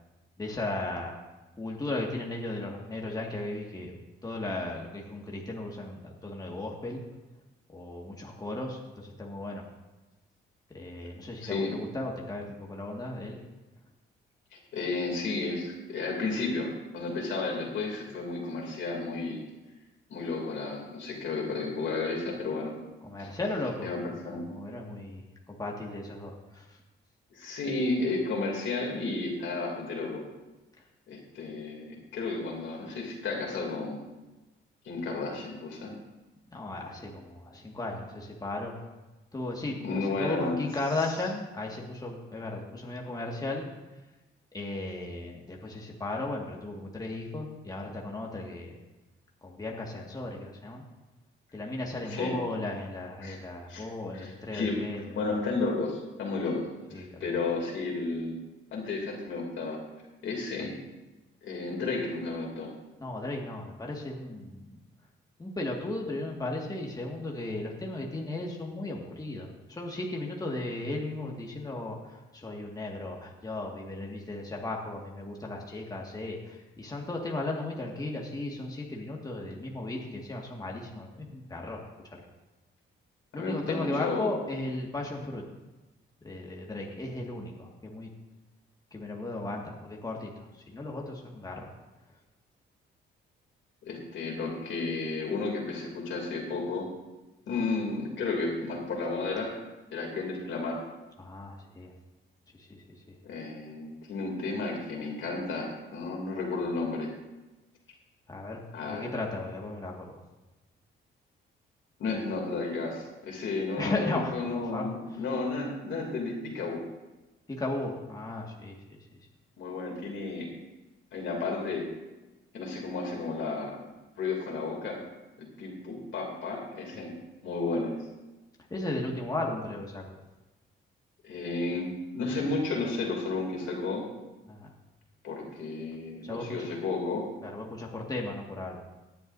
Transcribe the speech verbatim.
de esa cultura que tienen ellos de los negros yankees, baby, que todo la- lo que es un cristiano usan tono de gospel o muchos coros, entonces está muy bueno. Eh, no sé si a vos te Sí, gusta o te cae un poco la onda de él. eh, sí, es- eh, al principio, cuando empezaba, después fue muy comercial, muy, muy loco, la- no sé, creo que perdí un poco la cabeza, pero bueno, ¿Comercial o loco? es una persona. O era muy compatible esos dos. Sí, es comercial y está bastante loco. Este, creo que cuando, no sé si está casado con Kim Kardashian, ¿puede ser? No, hace como cinco años se separó. Tuvo, sí, cuando se tuvo con Bueno, Kim Kardashian, ahí se puso, es verdad, se puso medio comercial. Eh, después se separó, bueno, pero tuvo como tres hijos y ahora está con otra que, con Bianca Censore, creo que se llama. Que la mina sale en sí. bolas, en la, en las bolas, en las entregas de Sí, premios. bueno, están locos, están muy locos. Sí, también. Pero sí, el- antes, antes me gustaba. Ese, eh, Drake nunca me gustó. No, Drake no, me parece un, un pelotudo, primero me parece, y segundo que los temas que tiene él son muy aburridos. Son siete minutos de él mismo diciendo, soy un negro, yo viviré viste desde abajo, a mí me gustan las chicas, eh. Y son todos temas hablando muy tranquilos, así, son siete minutos del mismo beat que encima son malísimos. Es un garrón escucharlo. El A mí me único gusta tema que banco mucho. es el Passion Fruit de, de Drake, es el único, que es muy, que me lo puedo aguantar, porque es cortito. Si no, los otros son un garrón. Este, lo que uno que empecé a escuchar hace poco, mm, creo que más por la modera, era Kendrick Lamar. Ah, sí, sí, sí, sí, sí. Eh, tiene un tema que me encanta, no, no recuerdo el nombre. A ver, ¿de qué Ah, trata? Después me lo acuerdo. no es Not Like Us. Ese no, No, creo que por no, favor. no, no, no entendí. Peekaboo. Picaboo. Ah, sí, sí, sí, sí. Muy bueno. Tiene, hay una parte que no sé cómo hace como la ruidos con la boca. El pim pum pa pa. Ese, muy bueno. Ese es del último álbum, creo que sacó. Eh, no sé mucho, no sé los álbumes que sacó, Ajá. O porque sea, lo vos sigo hace escuchás, poco. claro, vos escuchás por tema, no por álbum.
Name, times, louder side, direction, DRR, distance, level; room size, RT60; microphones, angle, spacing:
voice 1, 0.4-1.2 1.6-7.0 7.7-9.6 10.7-13.4 23.0-26.8 36.5-38.7 39.3-43.6 44.5-48.7 49.4-50.8 51.5-55.2 56.9-57.1 60.6-60.7 63.0-64.7 65.4-82.2 83.3-85.4 86.2-88.1 88.9-91.7 101.2-101.9 102.5-102.8 108.3-108.6 108.9-110.2 113.8-114.9 117.5-118.8 126.9-127.0 128.7-130.0 132.2-132.5 134.5-134.7 136.2-136.7 137.4-138.8, left 2 dB, 20° left, -1 dB, 2.0 m, -36 dB
voice 2, 14.5-16.7 16.9-19.4 20.1-22.7 23.2-23.3 23.8-24.5 27.3-30.2 31.1-34.0 34.8-35.9 39.8-40.6 52.1-52.3 53.2-53.4 53.7-53.8 54.1-54.8 55.1-56.6 56.9-58.3 58.7-59.8 60.2-60.7 61.4-62.7 83.4-84.4 93.8-96.9 97.5-99.5 99.9-100.8 103.2-107.1 108.7-109.1 112.0-116.8 119.6-120.5 121.1-121.9 122.5-123.9 124.2-125.0 125.4-127.1 127.4-128.0 131.2-131.9 132.1-134.0 135.2-137.2, left 3 dB, 75° left, 0 dB, 2.9 m, -32 dB
18.0 x 10.0 x 2.7 m, 1.1 s
cardioid pair, 90°, 20 cm